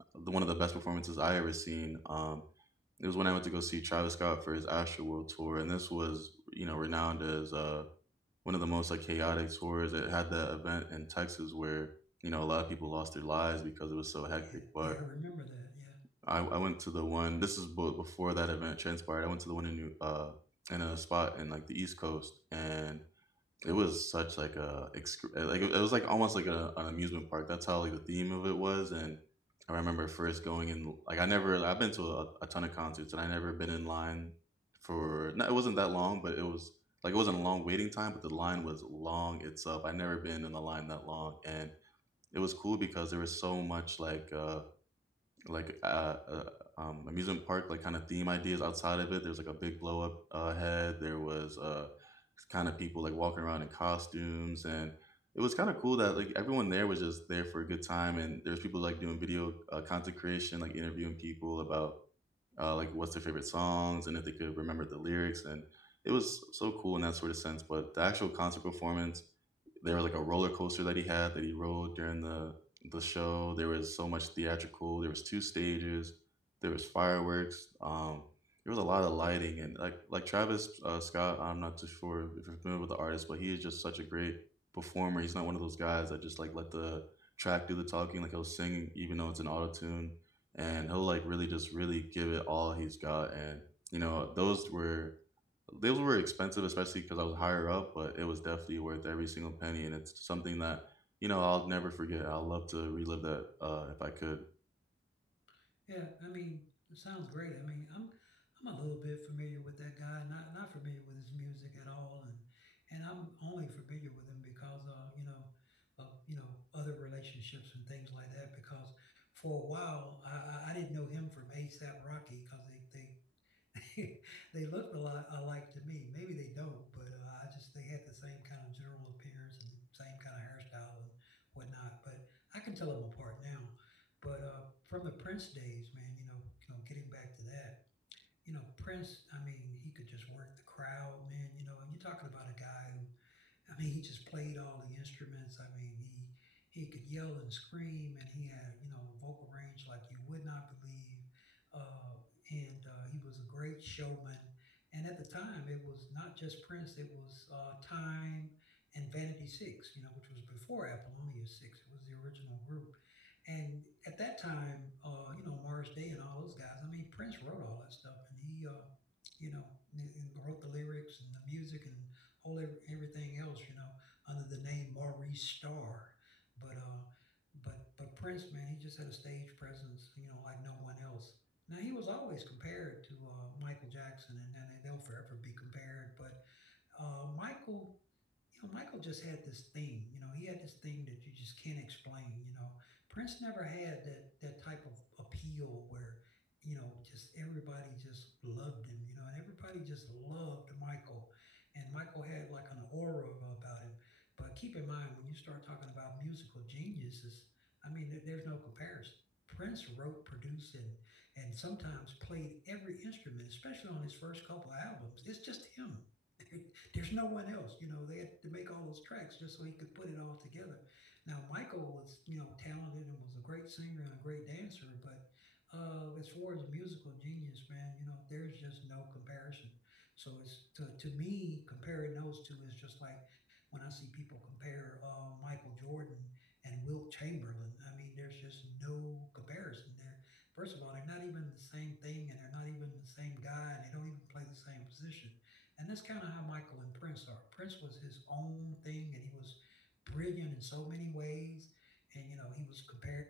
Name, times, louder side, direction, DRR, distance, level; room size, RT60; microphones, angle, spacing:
voice 1, 0.1-2.4 3.0-6.3 6.5-7.8 8.4-11.9 12.2-14.9 16.2-20.3 20.6-23.0 23.6-29.2 29.7-34.3 34.8-36.7 37.0-41.7 42.3-44.6 45.4-46.4 46.8-52.2 52.5-61.9 62.5-69.1 69.8-72.5 72.8-76.1 76.6-78.2 78.7-84.3 84.7-87.0 87.4-90.1 90.5-93.6 93.9-95.1 95.7-100.8 101.2-104.4, right 1 dB, 20° right, 7 dB, 1.6 m, -37 dB
voice 2, 14.4-16.0 105.5-106.6 106.9-123.1 123.5-136.4 136.7-137.7 138.1-152.2 152.4-168.9 169.4-181.3 181.7-187.9 188.5-207.4 207.8-209.1 209.5-216.0 216.5-253.2, left 1 dB, 80° left, 5 dB, 5.9 m, -47 dB
24.0 x 10.5 x 4.0 m, 0.36 s
head